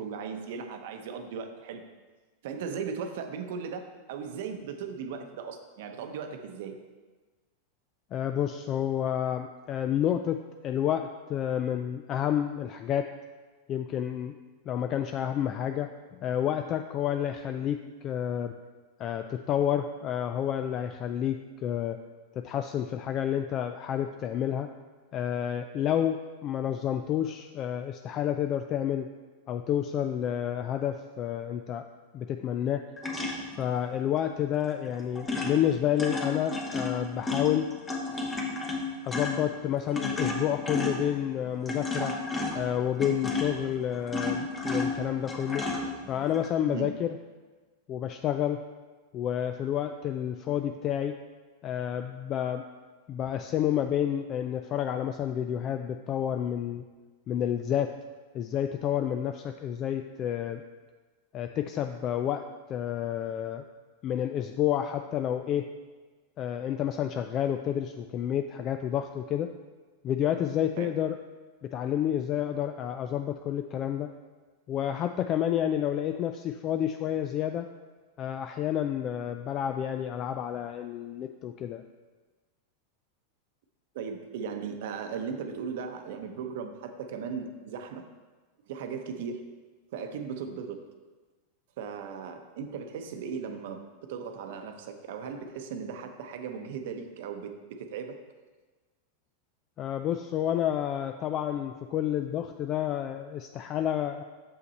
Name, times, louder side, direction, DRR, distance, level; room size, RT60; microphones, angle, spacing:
voice 1, 0.0-1.8 2.4-6.8 46.6-46.9 70.8-70.9 83.9-88.0 88.7-89.4 89.9-90.8 91.8-93.8 94.1-98.2, right 6 dB, 65° right, 6 dB, 0.7 m, -37 dB
voice 2, 8.1-13.1 13.7-14.3 14.7-18.5 19.0-22.0 22.3-24.7 25.1-29.1 29.5-31.8 32.1-32.9 33.6-37.8 39.0-42.1 42.5-45.7 46.1-47.2 47.9-48.6 49.1-51.1 51.6-52.6 53.1-56.8 57.3-58.0 58.3-60.6 61.3-63.6 64.0-65.7 66.4-69.5 70.0-71.2 71.6-74.1 74.7-77.7 78.2-81.8 99.8-104.2, left 10 dB, 40° left, 7 dB, 0.3 m, -30 dB
sound 1, 33.0-33.7 34.7-34.9 35.2-46.5, left 3 dB, 20° left, 1.1 m, -32 dB
6.6 x 5.6 x 4.1 m, 1.3 s
hypercardioid pair, 120°, 0 cm